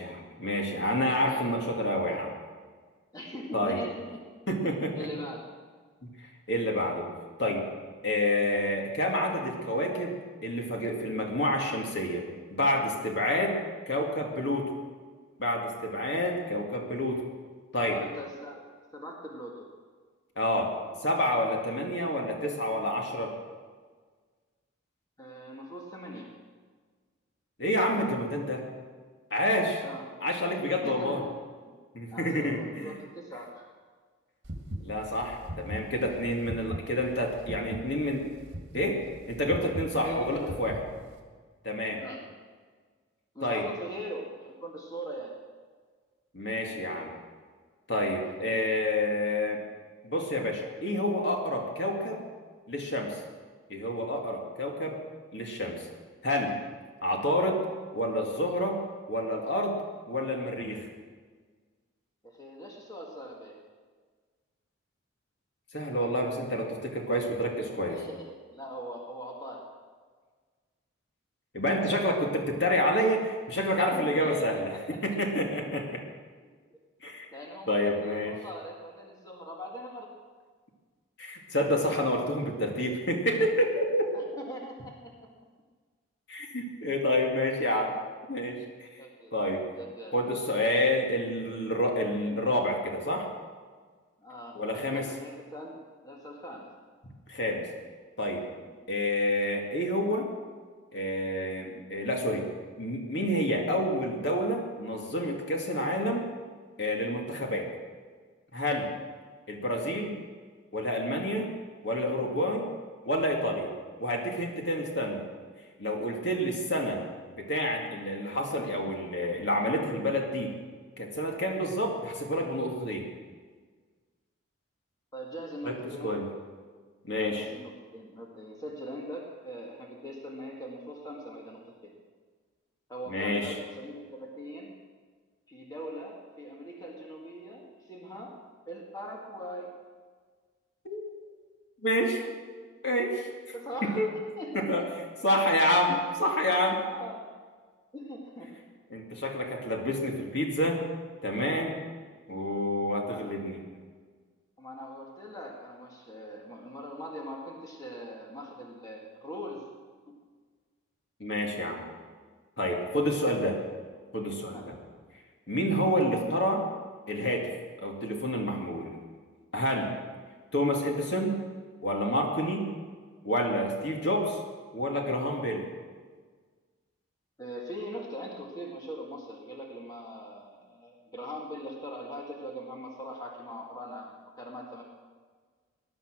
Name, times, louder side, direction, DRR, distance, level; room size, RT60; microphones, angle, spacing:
voice 1, 0.0-2.3 3.5-3.9 4.5-5.0 6.5-7.1 7.4-7.7 8.0-10.2 10.4-13.6 13.9-14.7 15.4-17.2 17.7-18.0 20.4-20.7 21.0-23.3 27.6-28.6 29.3-29.8 30.2-31.2 31.9-32.9 34.8-38.3 38.7-39.0 39.3-40.8 41.6-42.0 43.4-43.6 46.3-47.1 47.9-49.6 50.0-52.2 52.7-53.1 53.7-55.0 55.3-55.8 56.2-56.6 57.0-57.6 57.9-59.8 60.1-60.9 65.7-68.0 71.5-76.0 77.0-77.3 77.7-78.3 81.2-84.1 86.3-87.9 88.3-88.9 89.3-89.6 90.1-93.3 94.5-95.1 97.3-97.7 98.2-98.5 98.9-100.3 100.9-102.5 102.8-106.3 106.8-107.7 108.5-108.9 109.5-110.2 110.7-111.5 111.8-112.7 113.0-113.7 114.0-115.2 115.8-117.0 117.4-120.5 121.0-123.1 125.7-125.8 126.0-126.2 127.0-127.4 133.1-133.5 140.8-141.0 141.8-142.2 142.8-143.5 143.8-144.1 144.5-144.9 145.2-146.8 148.9-150.8 151.2-151.8 152.3-153.6 161.2-161.8 162.6-163.6 164.1-164.8 165.5-166.6 167.1-167.5 167.8-168.9 169.5-169.9 170.5-171.4 171.8-172.7 173.2-174.4 174.7-175.6, left 1 dB, 60° left, 1 dB, 2.4 m, -28 dB
voice 2, 1.1-1.4 3.1-4.1 4.9-5.4 17.8-19.7 25.2-26.3 29.8-30.0 30.7-31.4 31.7-31.8 32.1-33.7 39.5-39.7 40.0-40.6 42.0-42.3 43.3-45.4 48.2-48.5 62.2-63.6 67.9-69.6 73.8-75.0 77.3-80.1 84.1-85.1 89.0-89.4 89.8-90.1 94.2-95.8 96.0-96.7 98.7-98.8 125.1-126.2 127.4-131.9 132.9-134.8 135.5-138.3 138.7-139.7 143.5-144.0 144.3-144.9 146.9-147.2 147.9-148.5 153.1-153.4 154.6-159.6 160.1-160.2 162.7-162.8 164.5-164.7 177.4-184.8, equal, 20° left, -1 dB, 2.0 m, -41 dB
sound 1, 34.4-41.2, right 1 dB, 60° right, 2.3 m, -39 dB
19.0 x 11.5 x 6.4 m, 1.5 s
head